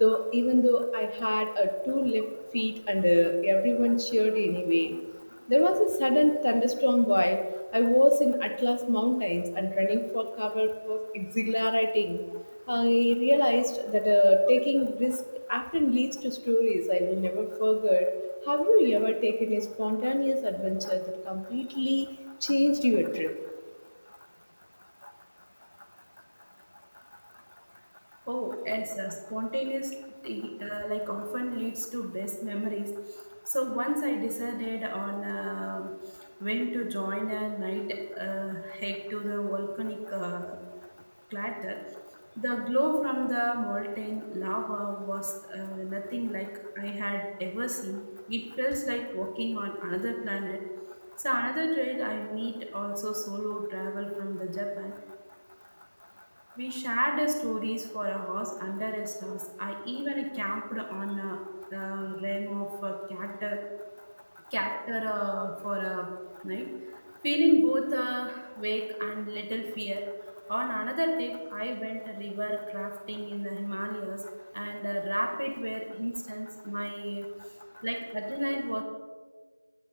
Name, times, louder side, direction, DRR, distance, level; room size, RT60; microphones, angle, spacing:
voice 1, 0.0-2.2 2.5-5.0 5.5-7.4 7.7-12.2 12.7-15.2 15.5-18.1 18.5-22.1 22.4-23.3, left 1 dB, 45° left, 7 dB, 0.4 m, -25 dB
voice 2, 28.3-30.0 30.2-33.2 33.5-40.6 41.3-41.8 42.4-48.0 48.3-50.6 51.2-54.9 56.6-61.4 61.7-63.6 64.5-66.1 66.4-66.7 67.2-70.1 70.5-74.2 74.5-77.3 77.8-78.8, equal, 50° right, 3 dB, 1.2 m, -32 dB
8.0 x 6.8 x 3.6 m, 1.5 s
figure-of-eight pair, 180°, 0 cm